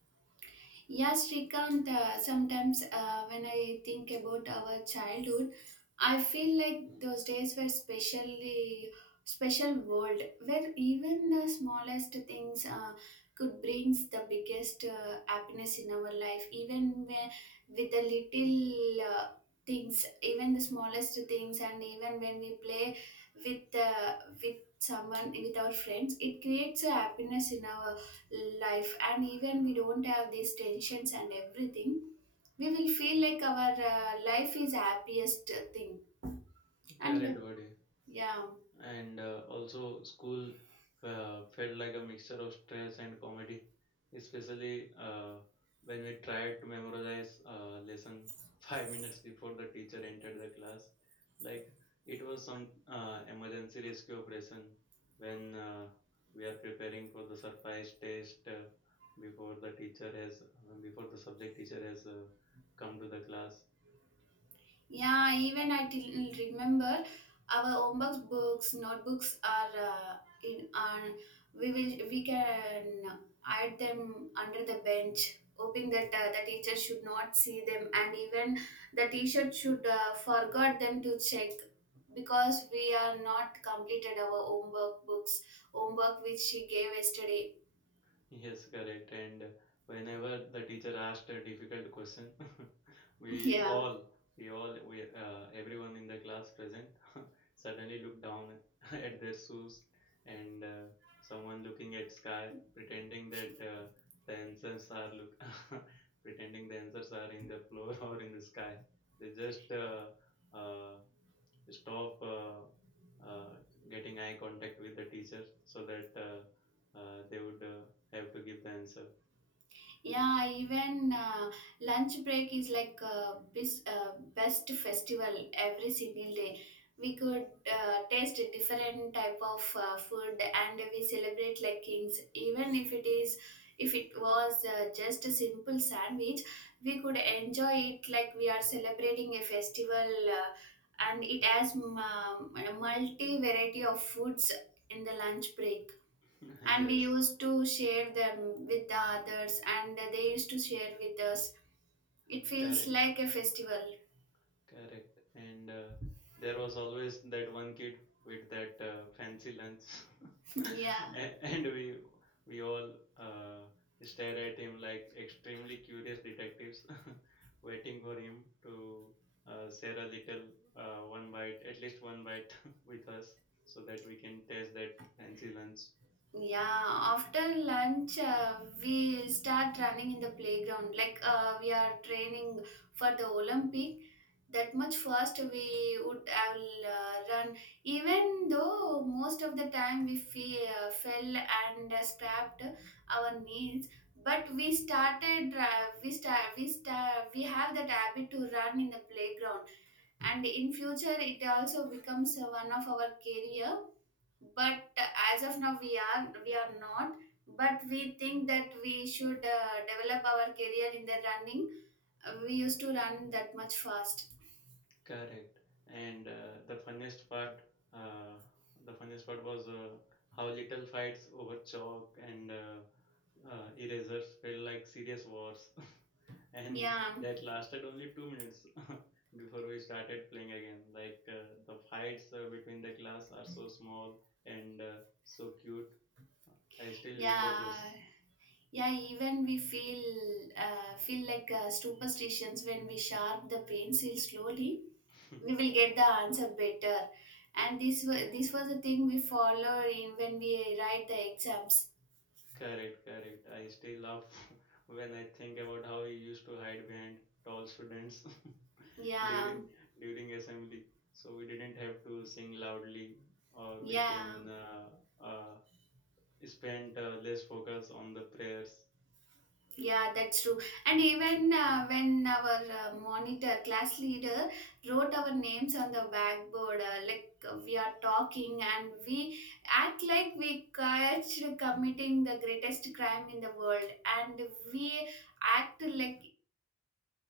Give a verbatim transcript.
Yes, Shrikant, uh, sometimes uh, when I think about our childhood, I feel like those days were specially special world where even the smallest things uh, could bring the biggest uh, happiness in our life, even when, with the little uh, things, even the smallest things, and even when we play with uh, with someone, with our friends, it creates a happiness in our life. And even we don't have these tensions and everything, we will feel like our uh, life is happiest thing. And Correct, buddy. yeah. And uh, also, school uh, felt like a mixture of stress and comedy, especially uh, when we tried to memorize uh, lesson five minutes before the teacher entered the class. Like it was some uh, emergency rescue operation when uh, we are preparing for the surprise test uh, before the teacher has uh, before the subject teacher has uh, come to the class. Yeah, even I till remember our homework books, notebooks are uh, in on. We will we can hide them under the bench, hoping that uh, the teacher should not see them, and even the teacher should uh, forgot them to check, because we are not completed our homework books, homework which she gave yesterday. Yes, correct. And whenever the teacher asked a difficult question, we Yeah. all, we all, we, uh, everyone in the class present suddenly looked down at their shoes, and uh, someone looking at sky, pretending that uh, the answers are look, pretending the answers are in the floor or in the sky. They just uh, uh, stop uh, uh, getting eye contact with the teacher so that uh, uh, they would uh, have to give the answer. Yeah, even uh, lunch break is like uh, bis- uh, best festival every single day. We could uh, taste a different type of uh, food, and we celebrate like kings. Even if it is, if it was uh, just a simple sandwich, we could enjoy it like we are celebrating a festival. Uh, and it has m- um, a multi variety of foods in the lunch break, and we Yes, used to share them with the others, and they used to share with us. It feels correct, like a festival. correct. And uh, there was always that one kid with that uh, fancy lunch, Yeah. A- and we we all uh, stare at him like extremely curious detectives, waiting for him to uh, share a little uh, one bite, at least one bite, with us, so that we can taste that fancy lunch. Yeah, after lunch, uh, we start running in the playground like uh, we are training for the Olympic. That much fast we would have uh, run, even though most of the time we fe- uh, fell and uh, scraped our knees. But we started, uh, we start, we start, we have that habit to run in the playground, and in future it also becomes uh, one of our career. But uh, as of now we are we are not, but we think that we should uh, develop our career in the running. Uh, we used to run that much fast. Correct. And uh, the funniest part, uh, the funniest part was uh, how little fights over chalk and uh, uh, erasers felt like serious wars, and Yeah. that lasted only two minutes before we started playing again. Like uh, the fights uh, between the class are so small and uh, so cute. I still remember those. Yeah. Yeah, even we feel uh, feel like uh, superstitions when we sharp the pencil slowly, we will get the answer better. And this was this was a thing we follow in when we write the exams. Correct, correct. I still laugh when I think about how we used to hide behind tall students Yeah. during during assembly, so we didn't have to sing loudly, or we Yeah. can uh, uh, spend uh, less focus on the prayers. Yeah, that's true. And even uh, when our uh, monitor, class leader, wrote our names on the blackboard, uh, like uh, we are talking, and we act like we catch committing the greatest crime in the world, and we act like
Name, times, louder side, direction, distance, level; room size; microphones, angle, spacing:
voice 1, 0.4-19.3 19.7-32.1 32.6-36.0 36.2-36.4 37.0-37.4 38.1-38.5 64.9-70.2 70.4-75.3 75.6-81.5 82.1-87.5 93.3-93.8 119.7-140.7 141.0-144.6 144.9-145.8 146.6-151.5 152.3-153.9 160.5-161.1 176.3-184.0 184.5-193.9 194.2-199.8 200.2-203.8 204.4-207.2 207.5-211.7 212.2-214.1 226.7-227.2 233.5-233.6 236.7-237.9 238.7-244.8 245.4-251.8 259.0-259.6 263.8-264.4 269.8-286.3, right 2 dB, 80° right, 1.0 m, -34 dB
voice 2, 37.0-37.7 38.7-40.5 41.0-43.6 44.1-45.4 45.8-48.3 48.6-50.9 51.4-51.7 52.1-54.7 55.2-55.9 56.3-58.7 59.2-62.3 62.8-63.6 88.3-97.3 97.6-100.9 101.3-103.9 104.3-108.8 109.2-110.1 110.5-111.0 111.7-112.7 113.2-116.5 116.9-119.1 146.2-147.1 152.6-153.1 154.7-155.0 155.3-156.0 156.4-158.0 158.2-160.3 160.6-163.7 164.0-169.1 169.4-173.3 173.7-175.9 215.0-215.5 215.9-217.6 217.9-218.5 218.8-220.0 220.3-222.8 223.4-226.0 226.3-226.9 227.2-229.0 229.3-234.2 234.4-235.9 236.8-237.9 245.1-245.4 252.5-257.2 257.4-258.4 258.8-260.8 261.1-263.2 263.5-265.6 266.4-268.8, equal, 25° left, 1.3 m, -46 dB
6.6 x 2.6 x 3.0 m
head